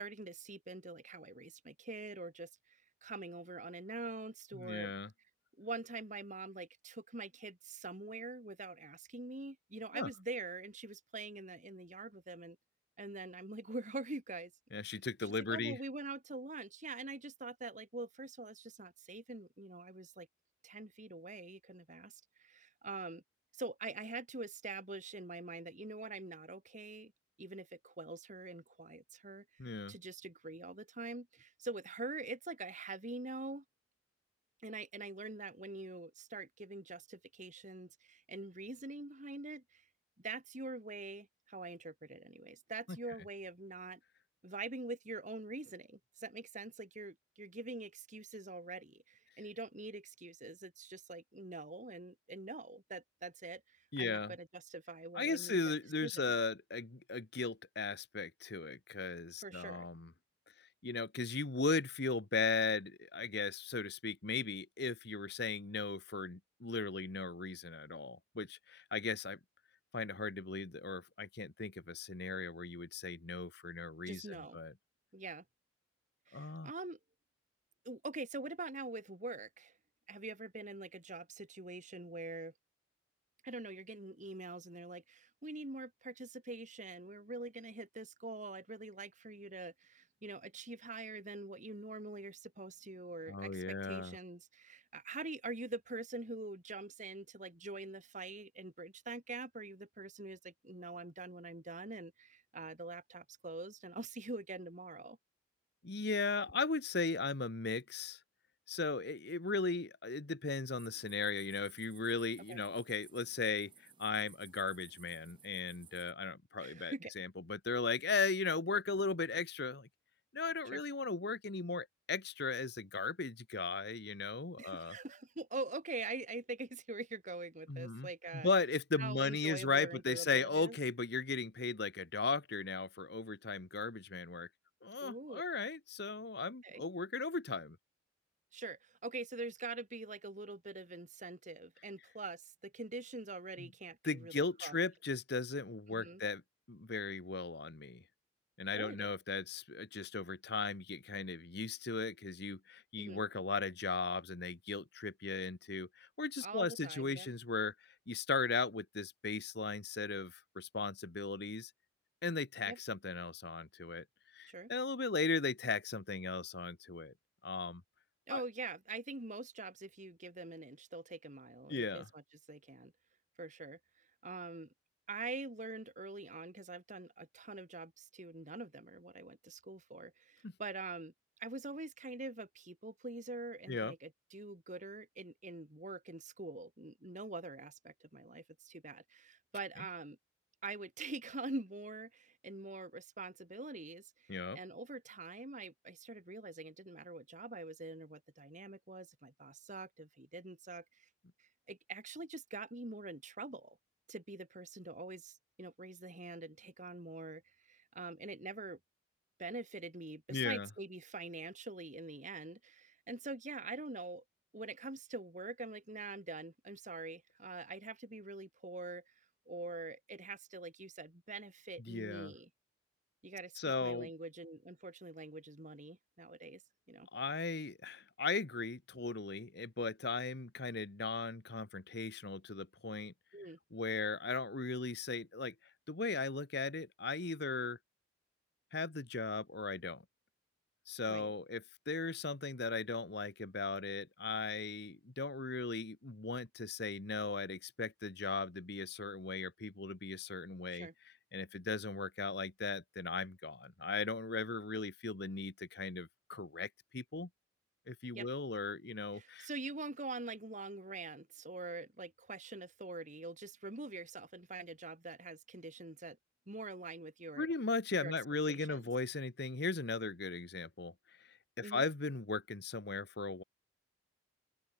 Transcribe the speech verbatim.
starting to seep into, like, how I raised my kid or just coming over unannounced or Yeah. one time my mom, like, took my kid somewhere without asking me. You know, I Huh. was there and she was playing in the in the yard with him and and then I'm like, "Where are you guys?" Yeah, she took the She's like, "Oh, well, liberty. we went out to lunch." Yeah, and I just thought that, like, well, first of all, that's just not safe and, you know, I was, like, ten feet away, you couldn't have asked. Um, so I I had to establish in my mind that, you know what, I'm not okay, even if it quells her and quiets her, Yeah. to just agree all the time. So with her, it's like a heavy no, and I and I learned that when you start giving justifications and reasoning behind it, that's your way how I interpret it anyways. That's your Okay. way of not vibing with your own reasoning. Does that make sense? Like you're you're giving excuses already and you don't need excuses. It's just like no and and no. That that's it. I'm not Yeah. going to justify I why I guess made that there there's decision. a a a guilt aspect to it, 'cause, For sure. um, you know, 'cause you would feel bad, I guess, so to speak, maybe, if you were saying no for n literally no reason at all, which I guess I find it hard to believe that or if I can't think of a scenario where you would say no for no Just reason, no. but Yeah. uh Um o okay, so what about now with work? Have you ever been in like a job situation where I don't know, you're getting emails and they're like, "We need more participation. We're really gonna hit this goal. I'd really like for you to, you know, achieve higher than what you normally are supposed to or Oh, yeah. expectations." Uh, how do you are you the person who jumps in to like join the fight and bridge that gap? Or are you the person who's like, "No, I'm done when I'm done and uh, the laptop's closed and I'll see you again tomorrow?" Yeah, I would say I'm a mix. So it, it really uh, it depends on the scenario. You know, if you really, you Okay. know, okay, let's say I'm a garbage man, and uh, I don't probably a bad Okay. example, but they're like, eh, you know, work a little bit extra. Like, no, I don't Sure. really want to work any more extra as a garbage guy. You know, uh, Oh, okay. I I think I see where you're going with this. Mhm. Like, uh, But if the how money is enjoyable right, or but they say, enjoyable it is. "Okay, but you're getting paid like a doctor now for overtime garbage man work." "Oh, Ooh, alright, so I'm okay. oh, working overtime." Sure. Okay, so there's gotta be, like, a little bit of incentive, and plus, the conditions already can't The be really guilt trip crushed. just doesn't work Mhm. that very well on me, and I don't know Really? if that's, uh, just over time, you get kind of used to it because you you Mhm. work a lot of jobs and they guilt trip you into or just a All lot of the time, yeah. situations where you start out with this baseline set of responsibilities, and they tack Yep, something else onto it, sure. and a little bit later, they tack something else onto it, um, I Oh, yeah, I think most jobs, if you give them an inch, they'll take a mile a yeah. as much as they can, for sure. Um, I learned early on because 'cause I've done a ton of jobs too, and none of them are what I went to school for, but, um, I was always kind of a people pleaser and, Yeah. like, a do-gooder in in work and school, n no other aspect of my life, it's too bad, but, Okay. um, I would take on more and more responsibilities, Yeah. and over time, I I started realizing it didn't matter what job I was in or what the dynamic was, if my boss sucked, if he didn't suck. It actually just got me more in trouble to be the person to always, you know, raise the hand and take on more. Um, and it never benefited me Yeah. besides maybe financially in the end. And so, yeah, I don't know. When it comes to work, I'm like, nah, I'm done. I'm sorry. Uh, I'd have to be really poor or it has to, like you said, benefit Yeah. me. You gotta speak my So language, and unfortunately, language is money nowadays, you know? I I agree totally, eh, but I'm kinda non-confrontational to the point Mm, where I don't really say like, the way I look at it, I either have the job or I don't. right. So, if there's something that I don't like about it, I don't really want to say no. I'd expect the job to be a certain way or people to be a certain way. Sure. And if it doesn't work out like that, then I'm gone. I don't ever really feel the need to kind of correct people, if you Yep. will, or, you know, So you won't go on, like, long rants or, like, question authority. You'll just remove yourself and find a job that has conditions that more align with your pretty much, yeah, I'm your not really going to expectations. voice anything. Here's another good example. If Mhm. I've been working somewhere for a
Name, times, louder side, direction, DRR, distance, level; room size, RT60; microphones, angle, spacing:
voice 1, 0.0-4.9 5.6-12.6 13.0-14.5 15.2-20.3 20.6-23.2 23.5-27.1 27.4-29.4 29.9-33.6 34.6-39.8 40.2-44.0 44.4-55.7 56.0-56.4 59.4-59.9 74.1-74.6 75.1-75.4 76.3-77.0 77.8-79.7 80.1-82.5 83.4-105.2 112.5-112.6 116.6-117.1 120.7-120.8 124.6-128.5 129.0-130.8 135.0-135.4 136.6-136.8 138.5-144.8 145.9-146.2 148.7-149.1 153.0-153.2 156.4-157.3 162.7-162.8 164.5-164.7 168.3-172.2 172.5-172.9 173.4-173.8 174.2-174.7 175.1-181.1 181.4-190.2 190.6-200.8 201.4-203.8 204.1-207.4 207.7-208.8 209.4-214.2 214.5-219.0 219.5-222.5 223.2-223.5 223.8-226.6 226.9-227.1 233.3-233.6 241.1-241.3 250.7-250.9 258.1-258.3 259.1-266.2 266.5-267.5 268.0-268.1 268.5-268.9 271.6-271.8, right 3 dB, 40° right, 2.8 m, -45 dB
voice 2, 4.5-5.1 9.9-10.1 14.7-15.8 29.6-29.9 53.9-54.3 55.1-60.1 60.8-69.4 69.9-74.7 76.3-76.7 93.3-94.2 105.8-108.2 108.7-113.7 114.0-119.9 120.3-125.0 127.7-128.1 128.3-134.5 134.8-137.8 143.6-143.7 144.0-146.4 146.7-148.0 148.6-157.7 158.1-161.7 162.2-164.0 164.3-167.1 167.4-167.8 168.3-168.4 171.7-172.1 180.4-180.5 183.7-183.9 189.8-189.9 194.3-194.6 210.3-210.7 221.9-222.3 223.6-224.1 227.1-233.1 233.7-235.5 235.9-237.8 238.7-240.0 240.9-250.9 251.3-257.3 257.9-259.5 267.4-270.9 271.6-273.4, left 4 dB, 60° left, 1.2 m, -37 dB
sound 1, 110.7-116.1, right 8 dB, 25° right, 4.7 m, -59 dB
open air
head